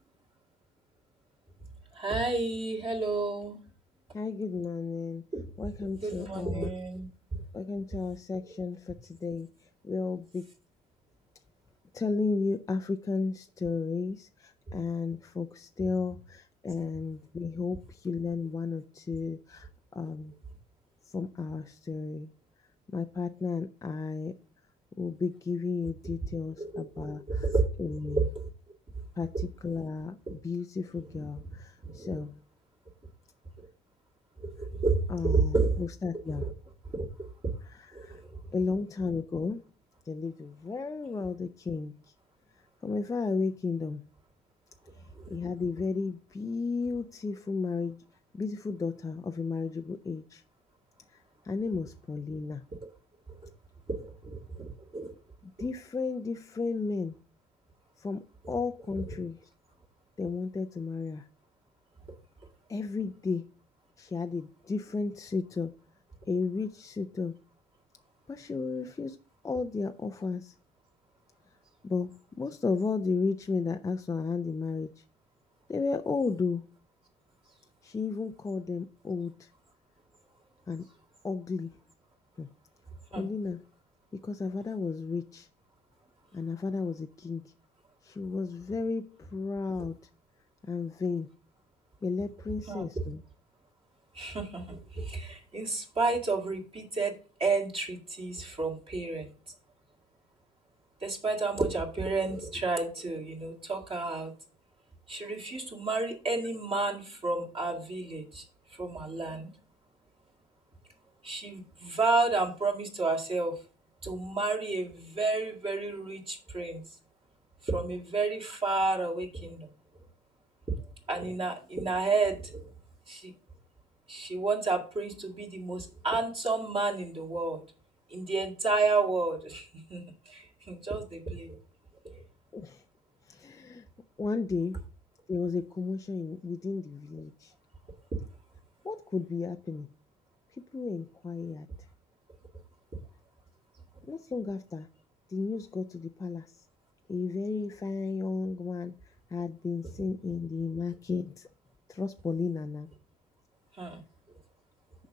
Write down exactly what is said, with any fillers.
Hi, hello, Hi, good morning. Welcome good to our morning. welcome to our section for today. We'll be telling you African stories and folk tale, and we hope you learn one or two um, from our story. My partner and I will be giving you details about a particular beautiful girl. So, um, we'll start now. A long time ago, there lived a very wealthy king from a faraway kingdom. He had a very beautiful marriage, beautiful daughter of a marriageable age. Her name was Paulina. Different, different men from all countries they wanted to marry her. Every day, she had a different suitor, a rich suitor, but she would refuse all their offers. But most of all the rich men that asked for her hand in marriage, they were old though. She even called them old and ugly. Hmm. Hmm. Paulina, because her father was rich and her father was a king, she was very proud and vain. Belle princess though. In spite of repeated entreaties from parents, despite how much her parents tried to, you know, talk her out, she refused to marry any man from her village, from her land. She vowed and promised to herself to marry a very, very rich prince from a very far away kingdom. And in her in her head, she she wants her prince to be the most handsome man in the world, in the entire world. Just the play. One day, there was a commotion in, within the village. What could be happening? People inquired. Not long after, the news got to the palace. A very fine young man had been seen in the market. Trust Paulina now. Hmm.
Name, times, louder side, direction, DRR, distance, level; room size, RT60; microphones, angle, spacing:
voice 1, 1.9-3.6 5.3-5.4 5.9-7.4 26.6-27.7 28.1-28.5 30.3-30.4 31.9-32.2 34.4-35.8 36.4-36.5 37.0-37.3 37.9-38.3 45.2-45.3 54.0-55.1 83.1-83.3 92.7-92.8 94.1-99.3 101.0-104.3 105.1-108.4 108.7-109.5 111.2-113.6 114.0-116.8 117.6-119.7 121.1-122.6 123.1-123.3 124.1-127.6 128.1-131.5 153.8-154.0, right 3 dB, 35° right, 1 dB, 2.1 m, -31 dB
voice 2, 4.1-5.2 5.6-6.7 7.5-9.5 9.8-10.5 11.9-19.7 20.0-20.3 21.1-22.3 22.9-24.3 25.0-27.5 27.8-28.3 29.2-32.4 35.1-36.5 38.0-38.2 38.5-39.6 40.1-41.9 42.8-44.0 45.3-48.0 48.3-50.4 51.4-52.6 55.6-57.2 58.0-59.4 60.2-61.3 62.7-63.5 64.0-65.7 66.3-67.4 68.3-69.2 69.4-70.5 71.8-74.9 75.7-76.6 77.8-79.5 80.7-80.8 81.2-81.7 82.4-82.5 83.2-83.6 84.2-85.5 86.3-87.5 88.0-90.0 90.6-91.3 92.0-93.2 132.5-132.8 133.3-133.8 134.2-134.8 135.3-137.5 138.8-139.9 140.7-141.7 144.1-144.9 145.3-146.5 147.1-148.9 149.3-151.5 151.9-152.9, left 4 dB, 20° left, 6 dB, 0.5 m, -33 dB
6.6 x 5.0 x 6.4 m, 0.38 s
cardioid pair, 110°, 17 cm